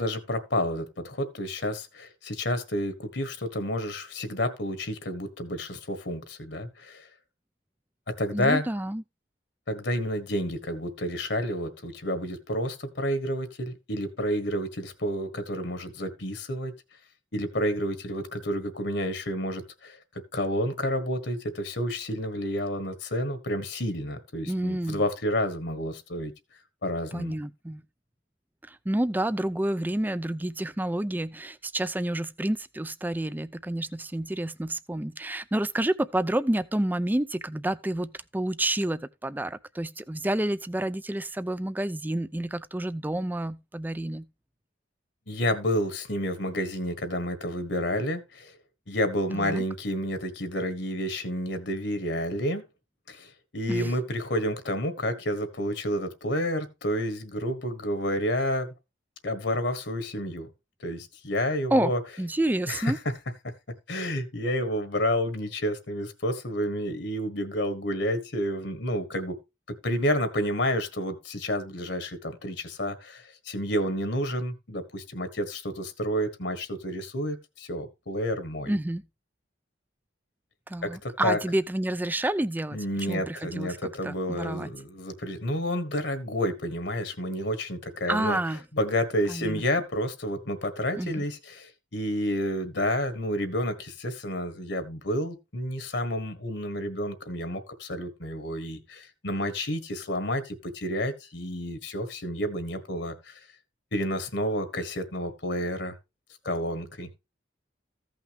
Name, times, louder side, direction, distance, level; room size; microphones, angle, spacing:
voice 1, 0.0-7.1 8.1-8.6 9.7-16.7 17.3-20.0 20.3-26.3 26.8-27.4 45.3-48.6 48.9-52.6 53.1-58.7 59.2-60.5 60.8-62.0 62.7-62.9 63.4-63.5 63.9-69.4 69.7-78.7 80.8-81.4 82.7-88.4 88.7-103.4 103.9-105.9 106.4-107.1, equal, 60° left, 1.5 m, -30 dB
voice 2, 8.3-9.0 24.5-25.0 27.1-27.8 28.6-44.3 49.3-49.6 53.7-53.9 61.7-61.9 62.2-63.0 78.7-79.0 80.7-84.7 88.1-88.6 89.3-89.6 91.0-91.2, right 1 dB, 10° right, 0.4 m, -29 dB
15.0 x 5.8 x 3.5 m
head